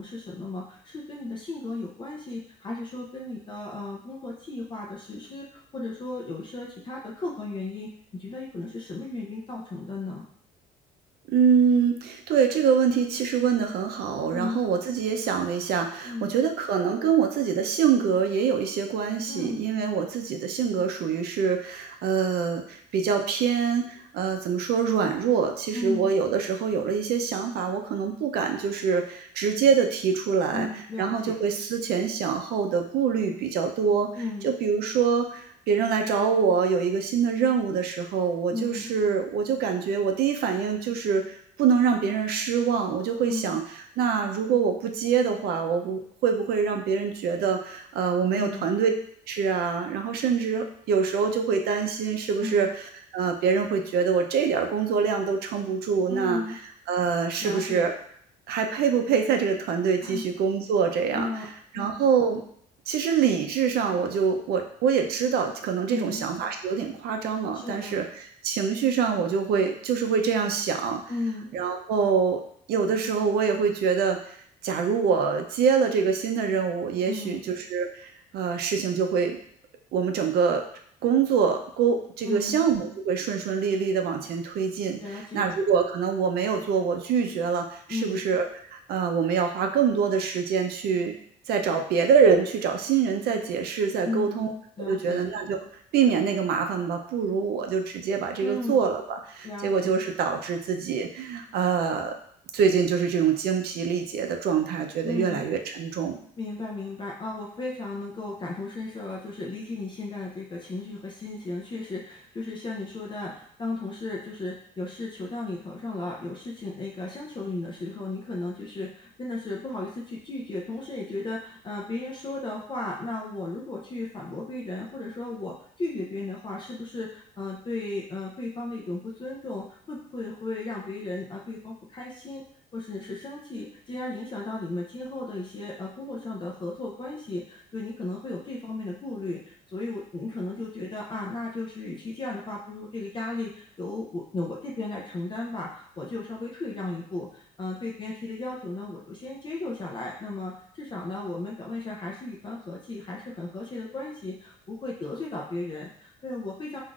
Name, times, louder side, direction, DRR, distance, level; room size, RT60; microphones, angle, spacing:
voice 1, 0.0-10.3 14.3-14.7 16.0-16.3 19.3-19.6 25.7-26.1 30.5-31.4 34.1-34.5 38.5-38.9 43.3-43.6 48.3-48.7 52.4-52.7 56.1-56.6 57.4-57.9 60.0-60.3 61.1-61.5 61.7-61.9 65.9-66.2 67.5-68.0 71.1-71.5 77.1-77.4 82.2-82.7 85.0-85.5 87.9-88.2 94.0-94.5 94.8-95.2 98.4-98.8 99.4-99.9 105.0-105.5 106.4-132.4 132.7-156.8, left 2 dB, 30° left, -2 dB, 0.5 m, -35 dB
voice 2, 11.3-34.1 34.4-43.6 44.0-48.9 49.3-52.7 53.1-56.4 56.9-57.9 58.5-61.3 61.7-62.4 62.9-71.0 71.5-72.4 72.7-74.4 74.6-79.4 79.9-80.7 81.0-91.1 91.5-94.5 94.8-95.6 95.9-102.2 102.5-106.2, right 6 dB, 70° right, 4 dB, 0.5 m, -25 dB
3.6 x 2.5 x 2.3 m, 0.64 s
cardioid pair, 110°, 17 cm